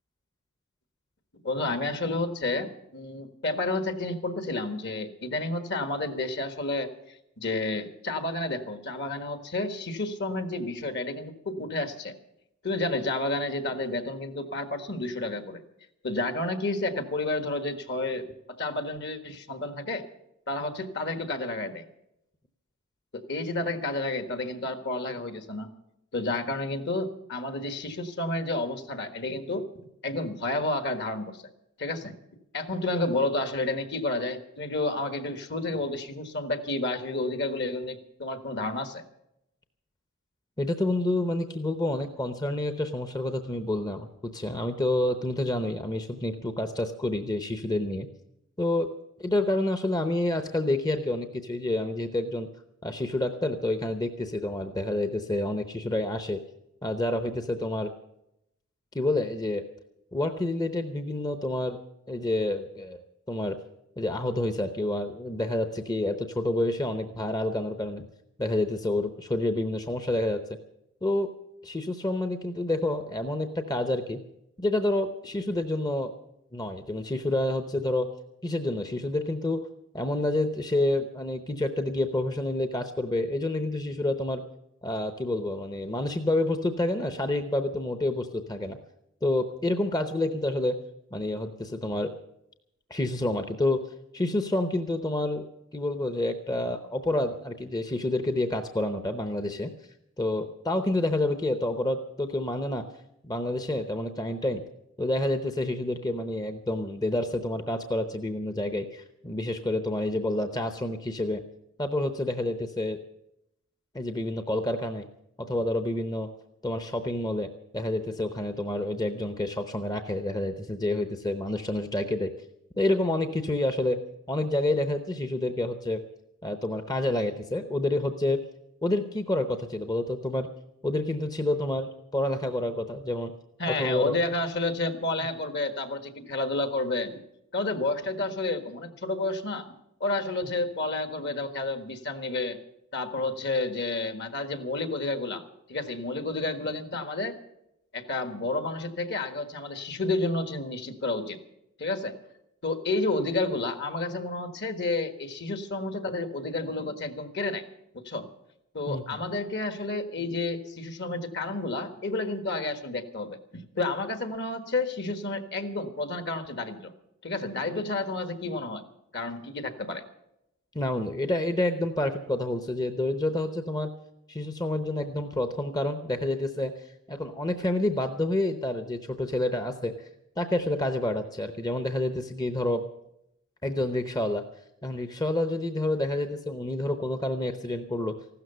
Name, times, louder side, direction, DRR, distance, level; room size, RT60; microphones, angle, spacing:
voice 1, 1.4-12.1 12.6-15.6 16.0-18.3 18.6-20.0 20.5-21.8 23.3-25.7 26.1-29.7 30.0-31.4 31.8-32.1 32.5-39.0 133.6-137.1 137.5-139.7 140.0-142.6 142.9-145.4 145.7-147.4 147.9-151.4 151.8-152.2 152.6-157.6 157.9-158.3 158.7-166.9 167.2-168.8 169.1-170.0, left 2 dB, 55° left, 8 dB, 1.5 m, -30 dB
voice 2, 40.6-44.1 44.3-48.1 48.6-48.9 49.2-52.5 52.8-56.4 56.8-57.9 58.9-59.6 60.1-61.8 62.1-63.0 63.3-63.6 64.0-68.0 68.4-70.4 71.0-71.3 71.6-74.2 74.6-76.1 76.5-78.1 78.4-79.6 79.9-84.4 84.8-88.8 89.2-90.8 91.1-92.1 92.9-93.8 94.1-95.4 95.7-99.7 100.2-102.8 103.2-104.6 105.0-111.4 111.8-113.0 113.9-115.1 115.4-116.3 116.6-122.3 122.8-124.0 124.3-126.0 126.4-128.4 128.8-130.5 130.8-133.3 133.7-134.1 158.9-159.2 170.7-173.9 174.3-179.9 180.4-182.8 183.6-184.4 184.8-188.1, left 1 dB, 20° left, 8 dB, 0.8 m, -28 dB
15.5 x 12.5 x 6.8 m, 0.82 s
head